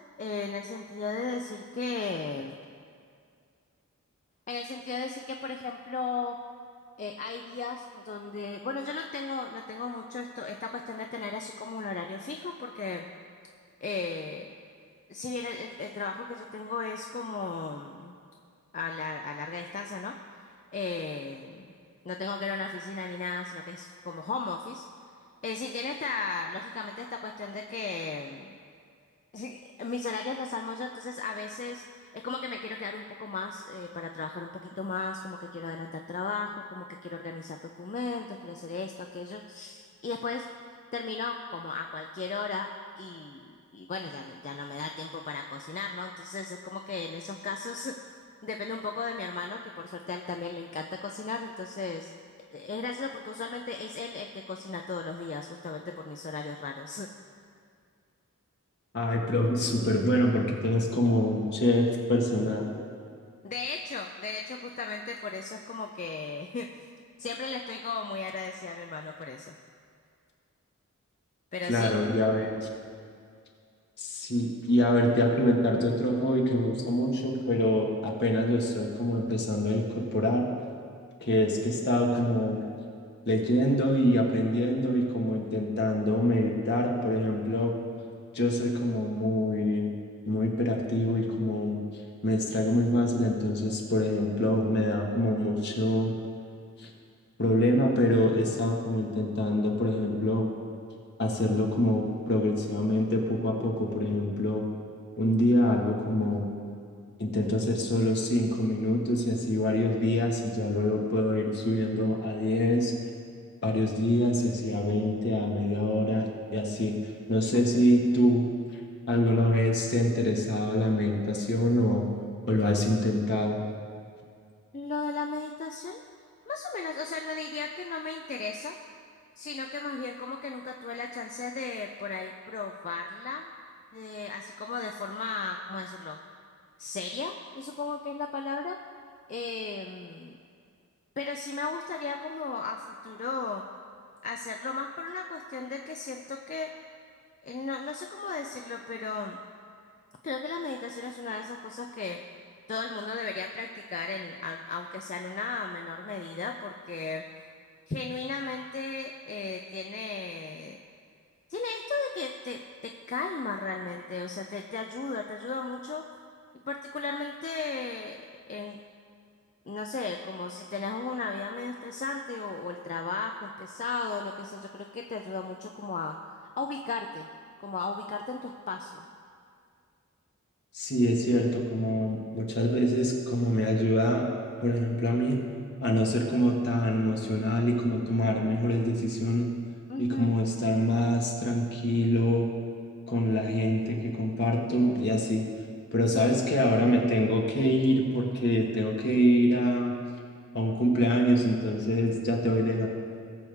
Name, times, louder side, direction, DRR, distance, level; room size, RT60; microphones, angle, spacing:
voice 1, 0.2-2.6 4.5-6.4 7.0-13.0 13.8-14.5 15.1-18.1 18.7-21.7 22.0-24.9 25.4-28.5 29.3-31.8 32.1-40.5 40.9-47.9 48.4-52.1 52.5-57.1 63.4-66.7 67.2-69.5 71.5-72.0 117.5-117.8 124.7-126.0 126.5-128.7 129.4-133.5 133.9-136.2 136.8-138.8 139.3-140.4 141.2-143.6 144.2-146.7 147.4-149.4 150.2-152.2 152.7-157.2 157.9-160.8 161.5-166.0 166.6-168.2 168.5-168.8 169.7-176.1 176.4-177.3 177.6-179.1 189.9-190.3 196.1-196.4, left 4 dB, 35° left, 4 dB, 0.4 m, -35 dB
voice 2, 58.9-62.7 71.7-72.6 74.0-80.5 81.2-82.6 83.3-87.7 88.3-89.9 90.3-91.8 92.2-96.1 96.8-96.9 97.4-100.5 101.2-104.6 105.2-106.5 107.2-112.9 113.6-117.0 117.3-118.5 119.1-122.1 122.5-123.6 180.7-184.3 184.6-185.4 185.8-189.5 190.0-192.5 193.1-195.4 195.9-199.9 200.5-202.9, left 1 dB, 50° left, 0 dB, 1.6 m, -25 dB
19.0 x 7.0 x 3.5 m, 2.2 s
head